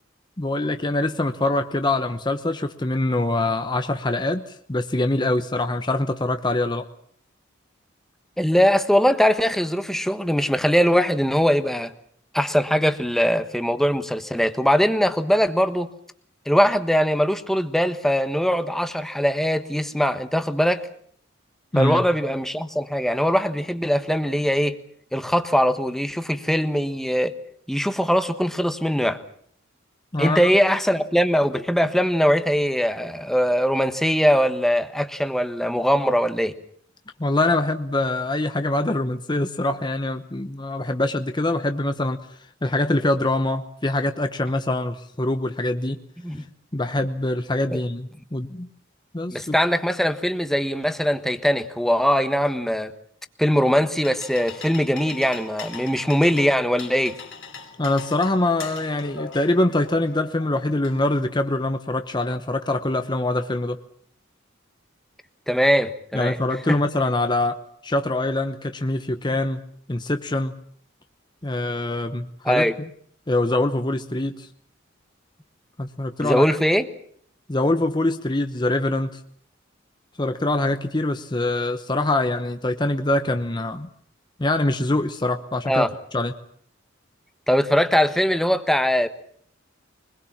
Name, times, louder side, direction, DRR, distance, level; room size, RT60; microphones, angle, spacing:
voice 1, 0.4-6.9 21.7-22.0 30.1-30.5 37.2-46.0 46.7-48.7 49.1-49.5 57.8-63.8 66.1-69.6 69.9-70.5 71.4-72.9 73.3-74.5 75.8-76.4 77.5-79.2 80.2-83.9 84.4-85.8 86.1-86.3, left 2 dB, 20° left, 7 dB, 0.9 m, -24 dB
voice 2, 8.4-11.9 12.3-15.9 16.5-20.9 21.7-24.8 25.1-27.3 27.7-29.2 30.2-36.5 46.2-46.4 47.7-47.8 49.3-52.9 53.4-57.1 65.5-66.4 66.7-66.8 72.4-72.7 76.2-76.9 85.6-85.9 87.5-89.1, equal, ahead, 9 dB, 1.3 m, -21 dB
sound 1, 53.6-61.6, left 5 dB, 65° left, 4.0 m, -41 dB
24.0 x 21.0 x 7.3 m, 0.63 s
head